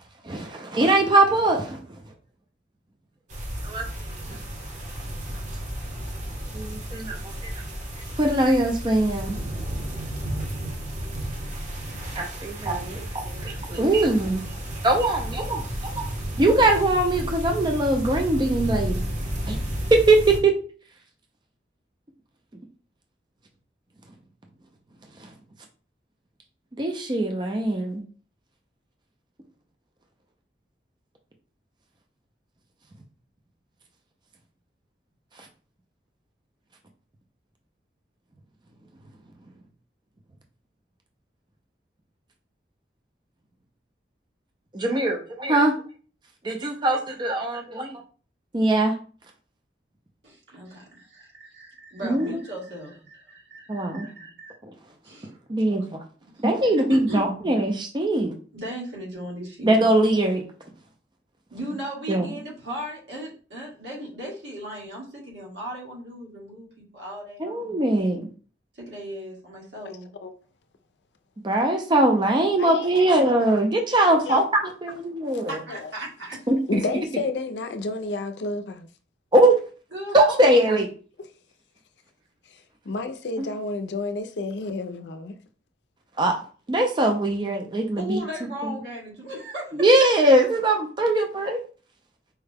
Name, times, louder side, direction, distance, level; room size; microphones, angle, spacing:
voice 1, 0.2-1.8 3.6-3.9 4.1-4.2 6.5-7.2 7.4-7.5 8.2-9.3 12.2-14.4 14.8-15.9 16.4-19.0 19.5-19.6 19.9-20.6 26.8-28.0 44.7-45.7 46.4-48.0 48.5-48.9 52.0-52.4 53.7-54.1 55.5-56.0 56.4-58.3 59.6-60.4 62.1-62.3 67.4-68.2 71.4-75.6 76.5-76.9 79.3-79.6 80.1-80.9 83.4-83.5 86.2-86.4 86.7-88.7 89.7-91.6, right 1 dB, 25° right, 0.4 m, -21 dB
sound 1, 3.3-20.4, right 1 dB, 40° right, 0.9 m, -32 dB
voice 2, 50.2-54.5 55.0-55.3 55.8-55.9 56.9-57.3 58.5-59.8 61.5-67.7 68.8-70.1 75.5-76.4 79.9-80.8 88.0-89.7, right 1 dB, 85° right, 1.7 m, -37 dB
voice 3, 69.8-70.3 72.4-72.9 74.2-74.4 75.3-75.4 75.7-76.0 76.5-78.9 81.2-81.3 82.5-85.3, left 3 dB, 80° left, 0.4 m, -31 dB
4.7 x 2.2 x 3.3 m
head